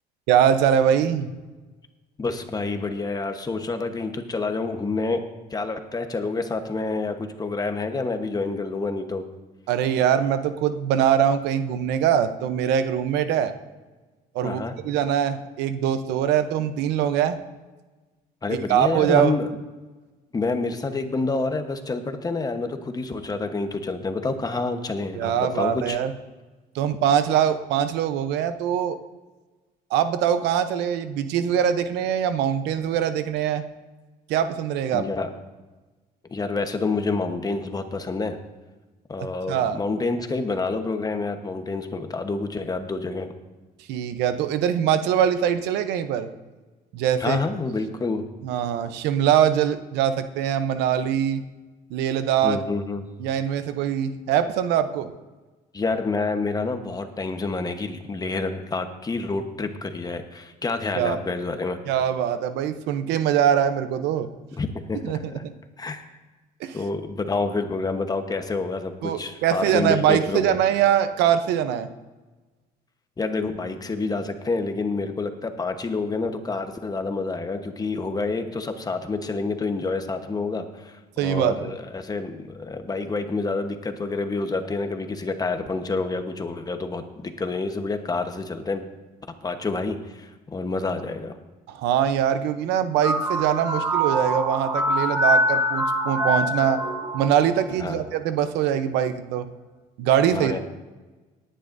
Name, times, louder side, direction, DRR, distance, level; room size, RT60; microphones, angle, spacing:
voice 1, 0.3-1.3 9.7-13.5 14.3-17.4 18.5-19.3 25.1-26.1 26.7-29.0 29.9-33.6 34.3-35.1 39.5-39.8 43.9-46.3 46.9-47.4 48.4-51.4 51.9-52.6 53.2-55.1 61.0-61.2 61.9-64.3 65.0-65.5 66.6-66.8 69.0-71.9 81.2-81.7 91.7-96.8 97.1-99.5 100.0-100.6, right 9 dB, 90° right, 10 dB, 0.8 m, -23 dB
voice 2, 2.2-5.2 5.5-9.3 14.4-14.7 18.4-19.5 20.3-26.0 34.9-35.3 36.3-38.4 39.1-43.3 47.2-48.3 52.4-53.1 55.7-61.8 64.6-65.4 65.8-66.0 66.7-70.6 73.2-88.8 89.4-91.3 97.8-98.0 100.3-100.6, left 3 dB, 20° left, 7 dB, 1.1 m, -28 dB
sound 1, 93.0-98.1, equal, 20° right, 2.3 m, -24 dB
18.5 x 10.0 x 2.7 m, 1.2 s
cardioid pair, 110°, 17 cm